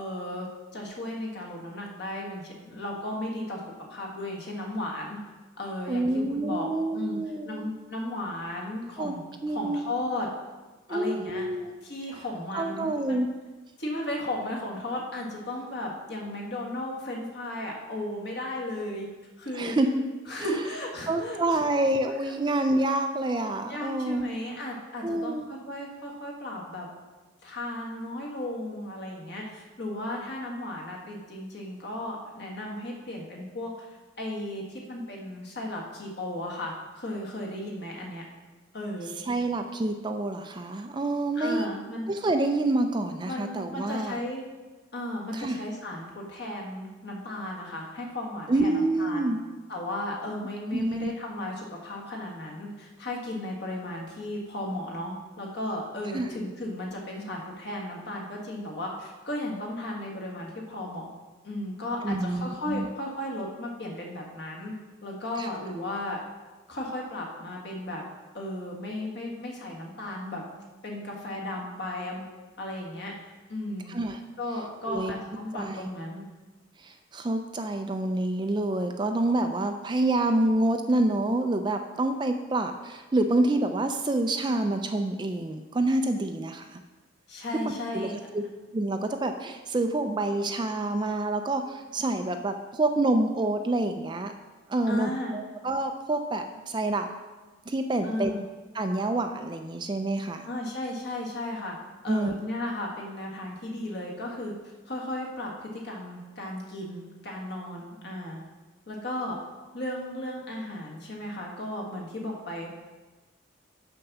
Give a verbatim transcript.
เอ่อจะช่วยในการลดน้ำหนักได้อย่างเช่นแล้วก็ไม่ดีต่อสุขภาพด้วยอย่างเช่นน้ำหวานเอ่ออือย่างที่คุณบอกอืมมน้ำน้ำหวานขโอองเคของทอดอะอืไรอย่างเงี้ยมที่ของอมันร่อยที่มันที่มันเป็นของมันของทอดอาจจะต้องแบบอย่างแมคโดนัลด์เฟรนช์ฟรายอะโอ้ไม่ได้เลยคือ เข้าใจอุ๊ยงานยากเลยอะเออยากใช่ไหมอาจอาจอืจะต้องค่มอยๆค่อยๆปรับแบบทานน้อยลงอะไรอย่างเงี้ยหรือว่าถ้าน้ำหวานอะติดจริงๆก็แนะนำให้เปลี่ยนเป็นพวกไอ้ที่มันเป็น Syrup Keto อะค่ะเคยเคยได้ยินไหมอันเนี้ยเออไซรัป Keto เหรอคะเอออาไม่มันไม่เคยได้ยินมาก่อนนะมันคะแต่ว่ามันจะใช้เอ่อมันจะใช้ค่ะสารทดแทนน้ำตาลน่ะค่ะให้ความหวานอืแทนน้ำตาลมแต่ว่าเออไม่ไม่ไม่ได้ทำลายสุขภาพขนาดนั้น ถ้ากินในปริมาณที่พอเหมาะเนาะแล้วก็เออถึงค่ะถึงมันจะเป็นสารทดแทนน้ำตาลก็จริงแต่ว่าก็ยังต้องทานในปริมาณที่พอเหมาะอืมก็อือาจจะค่อยๆมค่อยๆลดมาเปลี่ยนเป็นแบบนั้นแล้วก็หรือค่ะว่าค่อยๆปรับมาเป็นแบบเออไม่ไม่ไม่ใส่น้ำตาลแบบเป็นกาแฟดำไปอะไรอย่างเงี้ยอืมค่ะก็ก็อุ๊ยอาจจะต้องปเข้าใจ รับตรงนั้นเข้าใจตรงนี้เลยก็ต้องแบบว่าพยายามงดน่ะเนาะหรือแบบต้องไปปรับหรือบางทีแบบว่าซื้อชามาชงเองก็น่าจะดีนะคะใคือปกช่ติเราจะๆซื้อกินเราก็จะแบบซื้อพวกใบชามาแล้วก็ใส่แบบแบบพวกนมโอ๊ตอะไรอย่างเงี้ยเอออานมโอ๊ตแล้วก็พวกแบบไซรัปที่เป็นเอเป็นอ อ่านหญ้าหวานอะไรอย่างงี้ใช่ไหมคะอาใช่ใช่ใช่ค่ะเอ่อเนี่เออยแหละค่ะเป็นแนวทางที่ดีเลยก็คือค่อยๆปรับพฤติกรรมการกินการนอนอาแล้วก็เรื่องเรื่องอาหารใช่ไหมคะก็เหมือนที่บอกไป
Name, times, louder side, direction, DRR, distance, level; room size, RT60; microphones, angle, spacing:
voice 1, 0.0-3.6 3.9-5.2 5.6-7.2 7.4-9.2 9.5-10.3 10.9-11.5 11.8-13.2 13.8-19.1 19.4-19.8 20.3-21.6 22.2-22.3 23.7-26.9 27.4-33.9 34.2-38.2 38.7-39.1 41.4-42.1 43.3-44.4 44.9-49.3 49.7-61.1 61.4-64.7 65.0-66.2 66.7-68.0 68.3-70.4 70.8-72.2 72.6-73.1 73.5-74.0 74.4-76.2 87.3-88.1 94.9-95.4 98.0-98.4 100.4-101.7 102.0-104.5 104.9-108.4 108.9-109.4 109.7-112.9, left 1 dB, 55° left, -2 dB, 1.6 m, -35 dB
voice 2, 5.9-7.7 9.0-9.1 9.4-9.8 10.9-11.7 12.5-13.3 19.5-20.0 21.1-24.3 25.0-25.5 39.3-41.7 42.1-44.2 45.3-45.6 48.5-49.4 50.7-51.1 56.1-56.3 62.0-62.9 65.4-65.5 73.9-74.2 74.9-75.1 75.5-75.8 76.8-86.8 87.7-88.1 88.3-88.4 88.7-94.3 94.7-97.1 97.7-98.3 98.7-100.4 102.1-102.3, right 2 dB, 20° right, 6 dB, 0.4 m, -27 dB
6.3 x 5.9 x 6.0 m, 1.2 s
head